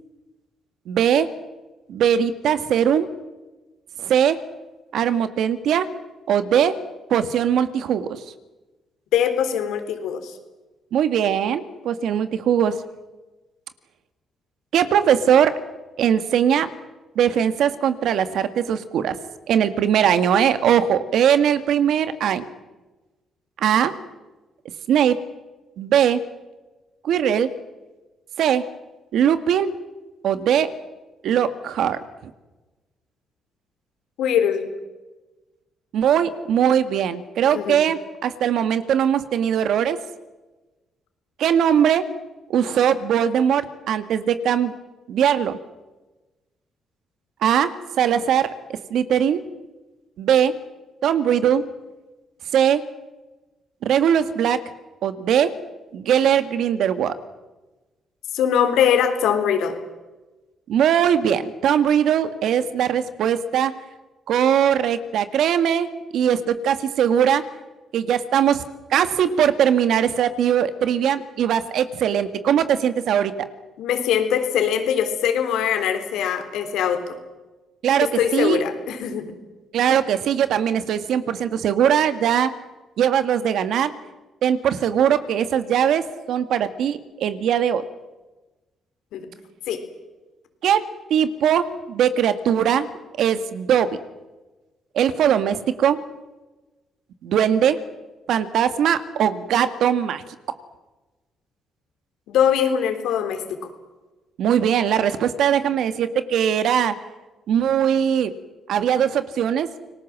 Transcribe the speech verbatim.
B. Veritaserum. C. Armotentia. O D. Poción multijugos. D. Poción multijugos. Muy bien, poción multijugos. ¿Qué profesor enseña defensas contra las artes oscuras en el primer año? ¿eh? Ojo, en el primer año. A. Snape. B. Quirrell. C. Lupin. O D. Lockhart. Quirrell. Muy, muy bien. Creo uh-huh. que hasta el momento no hemos tenido errores. ¿Qué nombre usó Voldemort antes de cambiarlo? A. Salazar Slytherin. B. Tom Riddle. C. Regulus Black. O D. Geller Grindelwald. Su nombre era Tom Riddle. Muy bien. Tom Riddle es la respuesta correcta. Créeme, y estoy casi segura que ya estamos casi por terminar esta trivia y vas excelente. ¿Cómo te sientes ahorita? Me siento excelente. Yo sé que me voy a ganar ese, ese auto. Claro estoy que sí. Estoy segura. Claro que sí. Yo también estoy cien por ciento segura. Ya llevas los de ganar. Ten por seguro que esas llaves son para ti el día de hoy. Sí. ¿Qué tipo de criatura es Dobby? ¿Elfo doméstico, duende, fantasma o gato mágico? Dobby es un elfo doméstico. Muy bien, la respuesta, déjame decirte que era muy... Había dos opciones,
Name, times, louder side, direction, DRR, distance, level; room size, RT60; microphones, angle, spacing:
voice 1, 0.9-1.3 1.9-3.1 4.0-4.4 4.9-5.9 6.3-6.7 7.1-8.2 10.9-12.8 14.7-15.5 16.0-16.7 17.2-19.2 19.5-22.4 23.6-23.9 24.9-25.2 25.8-26.2 27.0-27.5 28.4-28.7 29.1-29.7 30.2-30.7 31.2-32.0 35.9-40.0 41.4-42.0 42.5-44.8 45.1-45.6 47.4-48.5 48.9-49.4 50.2-50.5 51.0-51.6 52.5-52.8 53.8-54.6 55.0-55.5 55.9-57.1 60.7-63.7 64.3-65.9 66.1-67.4 67.9-68.6 68.9-73.3 77.8-78.6 79.7-82.5 83.0-83.9 84.4-87.8 90.6-90.8 91.1-92.9 93.2-94.0 94.9-96.0 97.2-97.8 98.3-100.2 104.4-106.9 107.5-108.3 108.7-109.7, right 9 dB, 75° right, 11 dB, 1.8 m, -20 dB
voice 2, 9.1-10.3 34.2-34.7 37.5-37.8 58.3-59.8 73.8-77.1 78.0-79.3 89.1-89.3 89.7-89.8 102.3-103.6, left 8 dB, 85° left, 8 dB, 3.7 m, -22 dB
29.0 x 19.5 x 7.5 m, 1.2 s
cardioid pair, 90°, 0 cm